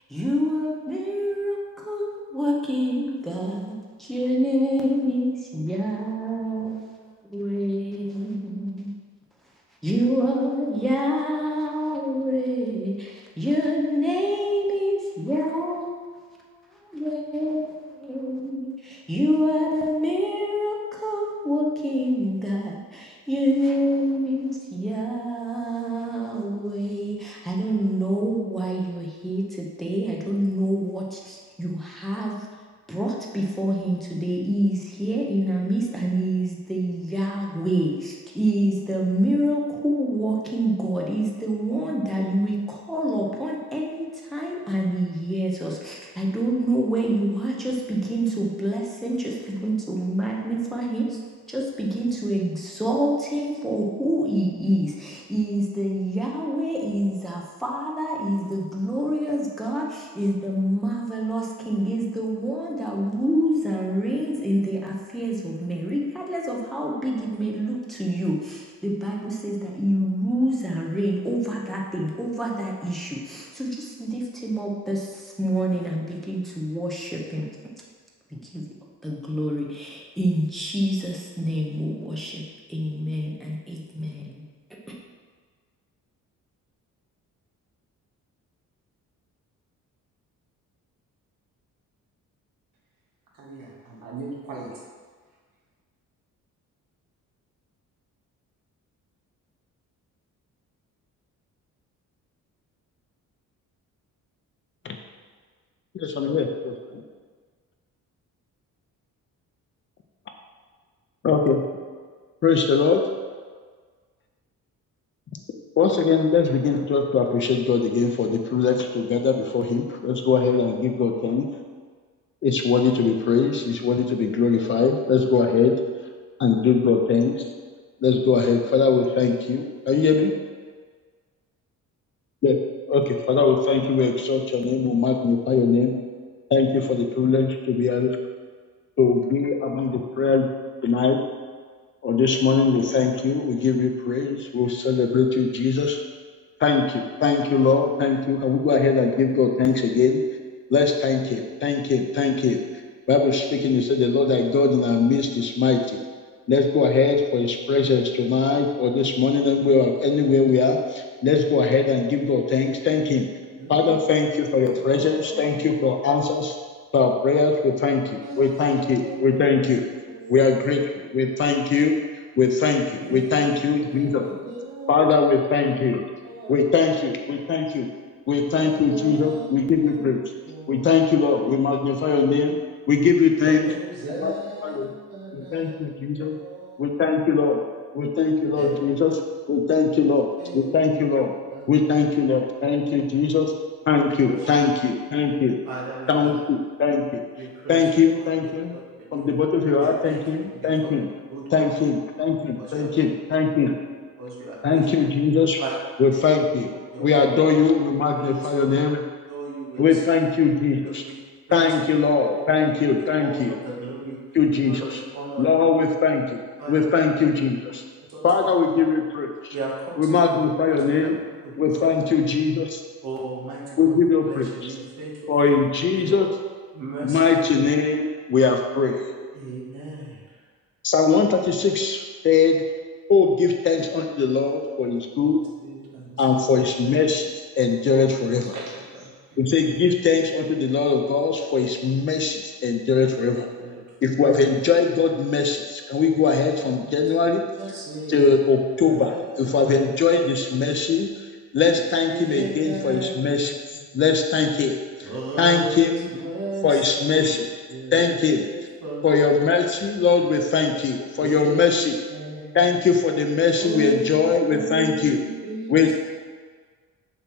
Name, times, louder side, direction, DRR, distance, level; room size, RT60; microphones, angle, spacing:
voice 1, 0.1-6.9 7.3-8.9 9.8-16.5 16.8-32.4 32.9-51.2 51.5-77.5 78.3-78.7 79.0-82.4 82.7-84.4, equal, ahead, -3 dB, 0.7 m, -26 dB
voice 2, 93.4-94.7 163.6-163.9 164.6-165.6 168.2-169.5 170.1-170.5 173.0-173.6 173.8-175.3 176.2-177.0 178.4-179.5 179.8-180.0 180.4-180.9 183.4-185.8 186.2-186.9 188.6-188.7 190.4-190.8 191.5-191.8 194.0-194.7 195.7-196.3 197.4-197.8 198.1-198.3 198.7-199.3 199.8-200.2 200.5-200.7 201.3-201.8 202.6-202.9 204.2-204.9 205.6-205.7 206.1-206.2 206.9-207.2 208.1-208.7 209.3-210.0 211.1-211.2 211.5-211.7 212.3-212.4 213.2-214.2 214.6-215.6 216.6-216.9 218.1-218.5 219.5-220.2 220.7-221.1 221.4-221.9 223.0-224.0 224.2-225.3 225.9-226.3 226.7-227.2 229.3-230.4 235.2-236.4 237.9-238.0 238.4-239.8 243.2-243.8 246.8-247.1 247.6-248.3 248.6-249.2 250.2-250.3 251.7-251.8 252.1-253.5 253.7-253.8 255.0-256.8 257.1-257.3 257.7-258.1 258.4-259.3 261.2-261.8 262.1-262.8 263.6-265.9, right 2 dB, 85° right, -5 dB, 1.9 m, -35 dB
voice 3, 111.2-111.6 112.4-113.0 115.8-121.5 122.4-125.8 126.4-127.4 128.0-130.3 132.4-136.0 136.5-138.2 139.0-140.5 140.8-141.2 142.0-146.0 146.6-150.2 150.7-152.6 153.1-156.0 156.5-163.3 163.7-166.5 166.9-169.8 170.3-172.0 172.4-174.2 174.9-176.0 176.5-177.9 178.3-180.2 180.7-182.6 182.9-183.7 184.2-184.3 184.6-184.9 185.3-186.4 186.8-187.6 187.9-189.2 189.5-190.3 190.5-191.3 191.7-193.5 193.9-195.6 196.1-197.2 197.7-198.7 199.1-201.1 201.5-203.8 204.6-205.6 206.0-209.0 209.8-211.0 211.5-213.6 214.3-215.0 215.4-216.4 216.7-217.8 218.2-219.5 220.0-221.2 221.6-222.8 223.8-224.7 225.3-226.3 227.0-229.3 230.8-232.6 233.1-235.4 236.2-237.3 237.6-238.6 239.4-243.5 244.0-247.4 248.1-251.1 251.5-253.5 253.9-255.1 255.4-256.0 256.6-257.5 257.9-258.4 259.0-262.0 262.5-265.2 265.7-265.9, left 5 dB, 35° left, 4 dB, 0.4 m, -21 dB
6.8 x 3.0 x 5.9 m, 1.5 s
cardioid pair, 170°, 33 cm